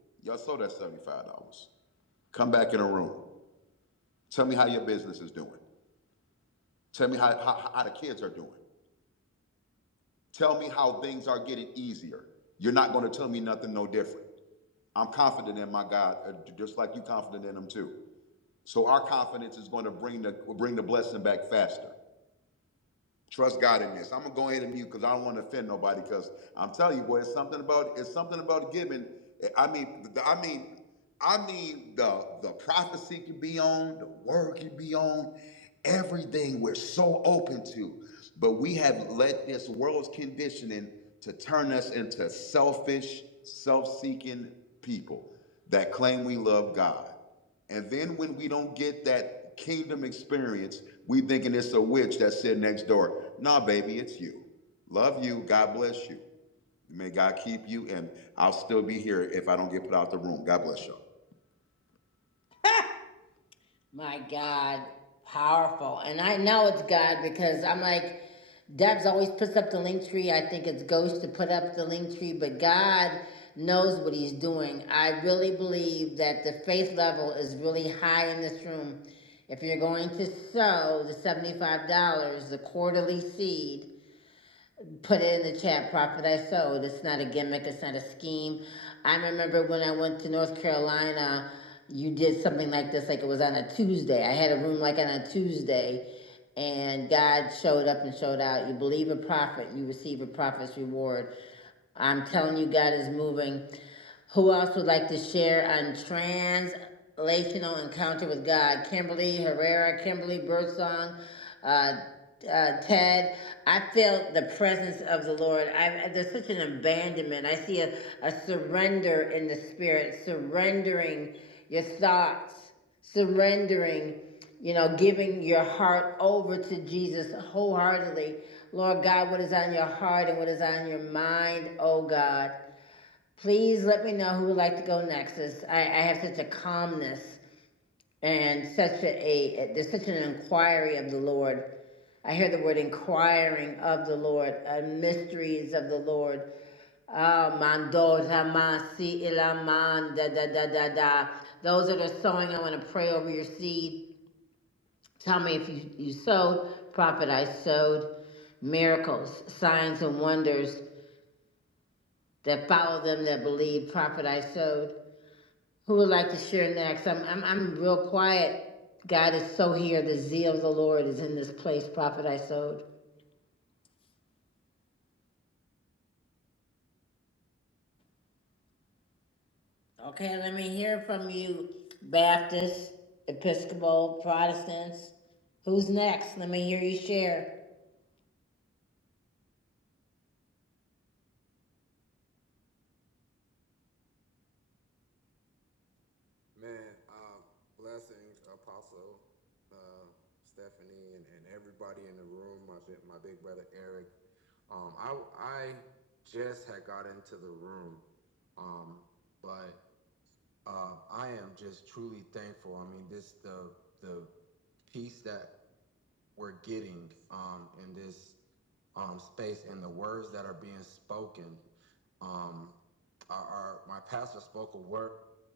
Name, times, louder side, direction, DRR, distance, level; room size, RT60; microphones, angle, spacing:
voice 1, 0.2-1.6 2.3-3.1 4.3-5.5 6.9-8.5 10.3-12.2 12.6-14.1 14.9-17.9 18.7-21.8 23.3-26.3 26.5-29.0 29.4-30.6 31.2-35.3 35.8-37.9 38.4-40.9 41.2-43.2 43.5-44.5 44.8-45.2 45.7-47.1 47.7-49.2 49.6-50.8 51.1-53.1 53.4-54.4 54.9-56.2 56.9-58.1 58.4-61.0, left 3 dB, 90° left, 12 dB, 1.0 m, -28 dB
voice 2, 63.9-64.9 65.3-68.0 68.7-78.9 79.5-83.8 84.8-96.0 96.2-101.7 102.0-106.9 107.2-112.0 112.4-122.4 123.0-124.1 124.6-132.5 133.4-137.4 138.2-141.6 142.2-146.4 147.1-153.9 155.2-158.0 158.6-160.8 162.4-164.9 165.9-168.5 169.0-172.8 180.0-181.6 182.0-182.9 183.3-184.9 185.7-187.4, left 3 dB, 25° left, 9 dB, 1.1 m, -28 dB
voice 3, 196.6-197.4 197.8-199.2 199.7-200.1 200.6-204.0 204.7-205.8 206.3-208.0 208.6-209.0 209.4-209.8 210.7-213.7 214.0-214.3 214.9-215.5 216.4-218.3 218.9-221.9 222.2-222.7 223.3-225.1, right 4 dB, 60° right, 12 dB, 0.5 m, -43 dB
19.0 x 16.5 x 4.3 m, 1.0 s
head